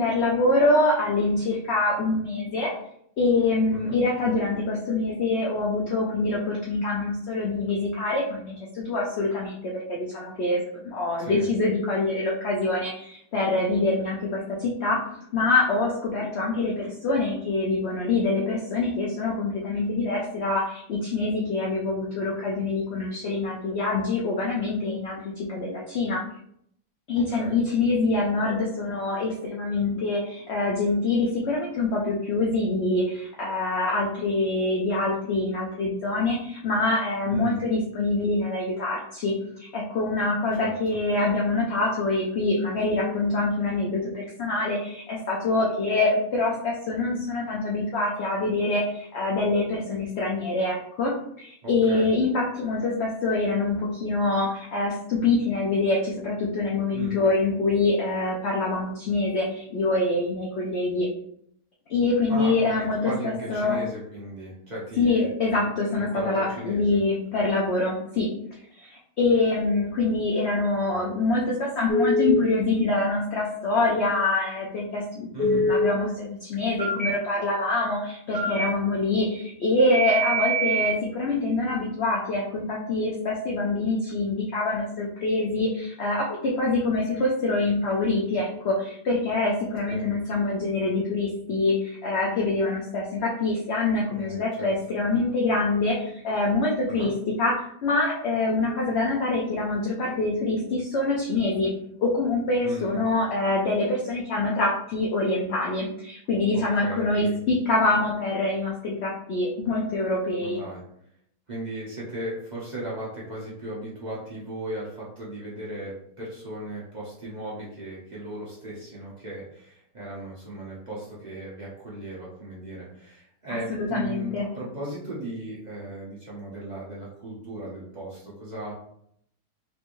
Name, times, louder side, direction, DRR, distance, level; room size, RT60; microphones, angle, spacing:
voice 1, 0.0-2.7 3.2-15.1 15.3-26.2 27.1-61.1 61.9-63.8 65.0-68.3 68.7-97.1 97.4-97.5 97.8-101.7 102.0-110.6 123.5-124.5, left 2 dB, 65° left, -3 dB, 0.6 m, -25 dB
voice 2, 51.6-52.1 56.9-57.2 62.3-65.7 65.9-67.0 70.9-71.1 75.3-75.7 89.9-90.1 94.1-94.7 96.9-97.1 102.6-103.0 106.5-107.4 110.4-110.8 111.5-128.7, right 1 dB, 35° right, -7 dB, 0.7 m, -36 dB
Telephone, 71.9-72.4 75.4-75.9 76.8-77.1 78.3-78.6 79.9-80.9, right 1 dB, 10° left, 0.5 m, -23 dB
3.4 x 3.1 x 2.6 m, 0.70 s
omnidirectional pair, 1.7 m